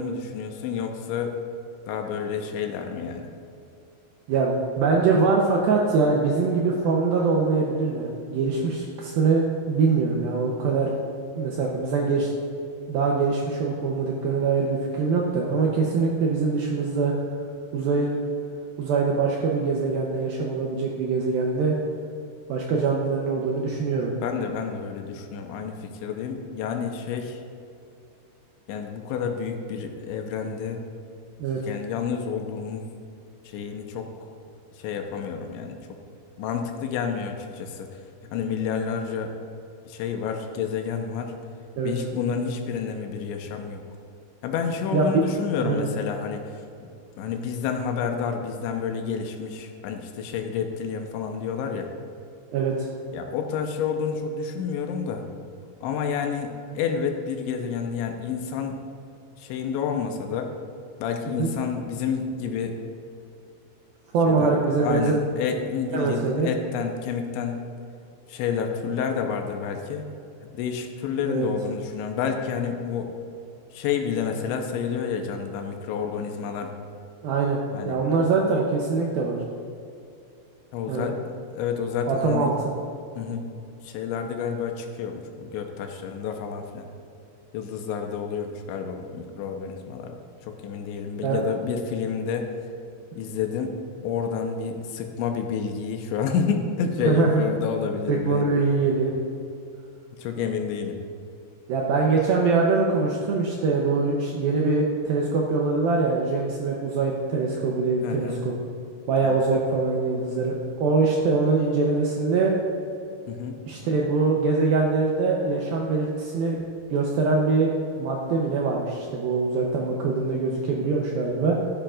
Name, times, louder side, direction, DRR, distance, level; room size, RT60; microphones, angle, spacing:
voice 1, 0.0-1.4 1.9-3.3 24.2-27.4 28.7-30.8 31.6-32.9 33.4-34.1 34.8-35.8 36.4-37.9 38.3-39.3 39.8-41.3 41.8-43.8 44.4-46.4 46.8-46.9 47.2-51.9 53.1-55.3 55.8-58.8 59.4-60.5 61.0-62.8 64.3-64.5 64.8-67.7 68.3-70.1 70.5-73.1 73.7-76.7 77.7-78.0 80.7-82.6 83.2-83.5 83.8-86.9 87.5-90.2 90.4-92.5 93.2-98.5 100.1-101.0 108.0-108.4 109.2-109.4 113.3-113.6, left 6 dB, 85° left, 4 dB, 3.1 m, -29 dB
voice 2, 4.3-10.9 11.4-12.3 12.9-17.1 17.7-18.2 18.8-21.7 22.5-24.1 31.4-31.6 41.8-41.9 44.9-45.2 45.6-45.9 52.5-52.9 61.4-61.5 64.1-65.2 65.9-66.5 71.3-71.5 77.2-79.4 80.9-81.1 82.1-82.7 91.2-91.4 97.0-97.4 98.1-99.1 101.7-108.5 109.1-112.5 113.7-116.6 116.9-117.7 118.0-121.6, right 4 dB, 80° right, -1 dB, 2.1 m, -23 dB
14.0 x 10.0 x 2.5 m, 2.6 s
omnidirectional pair, 5.2 m